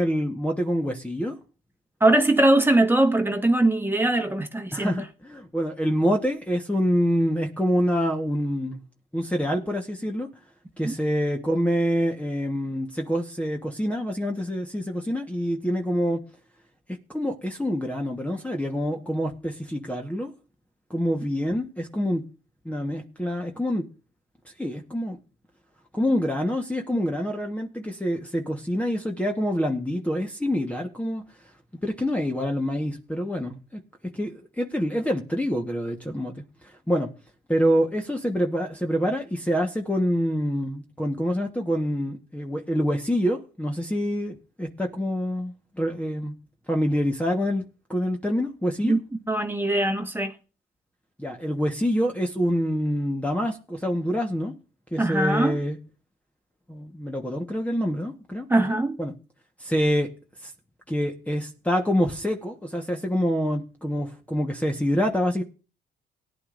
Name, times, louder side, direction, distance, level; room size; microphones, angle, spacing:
voice 1, 0.0-1.3 4.7-8.8 9.1-10.3 10.8-16.2 17.1-20.3 20.9-22.2 22.6-23.8 24.4-25.2 25.9-31.2 31.8-33.8 34.1-36.3 36.6-37.1 37.5-46.4 46.7-47.6 47.9-48.9 51.2-54.5 54.9-55.8 56.7-59.1 59.6-60.1 60.4-60.5 60.9-65.4, equal, 5° left, 1.3 m, -26 dB
voice 2, 2.0-5.0 10.8-10.9 48.8-49.0 49.3-50.3 55.0-55.6 58.5-59.0, right 1 dB, 10° right, 1.5 m, -21 dB
18.0 x 10.0 x 2.6 m
cardioid pair, 90°, 20 cm